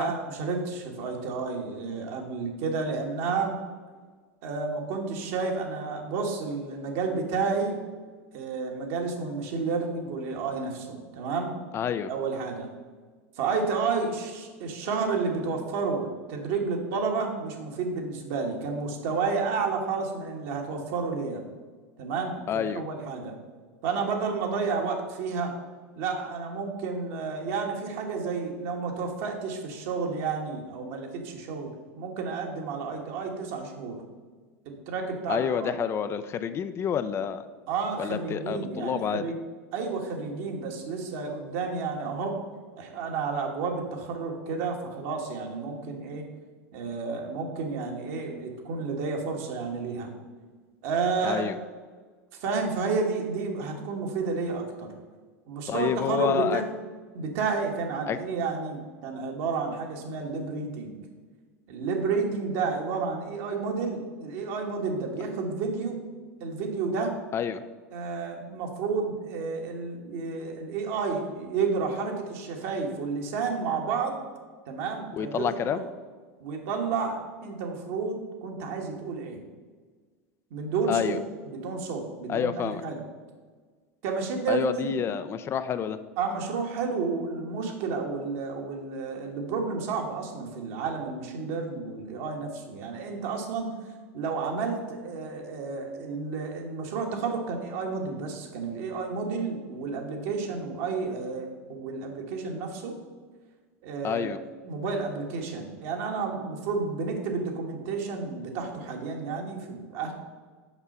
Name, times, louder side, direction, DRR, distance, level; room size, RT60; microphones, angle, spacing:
voice 1, 0.0-3.5 4.4-7.8 8.3-11.6 12.1-12.7 13.4-21.4 22.0-23.3 23.8-25.5 25.9-34.0 34.6-35.8 37.7-39.4 39.7-42.4 42.8-46.2 46.7-50.1 50.8-51.5 52.4-54.9 55.5-56.6 57.1-61.0 61.7-66.0 66.4-67.1 67.9-74.2 74.7-75.8 76.4-79.4 80.5-81.2 81.5-83.0 84.0-84.9 86.2-102.9 103.8-104.3 104.6-110.1, right 4 dB, 65° right, 1 dB, 1.6 m, -31 dB
voice 2, 11.7-12.1 22.5-22.8 35.3-37.5 38.0-39.2 51.2-51.6 55.7-56.6 58.1-58.2 67.3-67.6 75.1-75.8 80.9-81.2 82.3-82.8 84.5-86.0 104.0-104.4, left 8 dB, 35° left, 11 dB, 0.4 m, -28 dB
6.0 x 5.6 x 5.4 m, 1.5 s
hypercardioid pair, 95°, 8 cm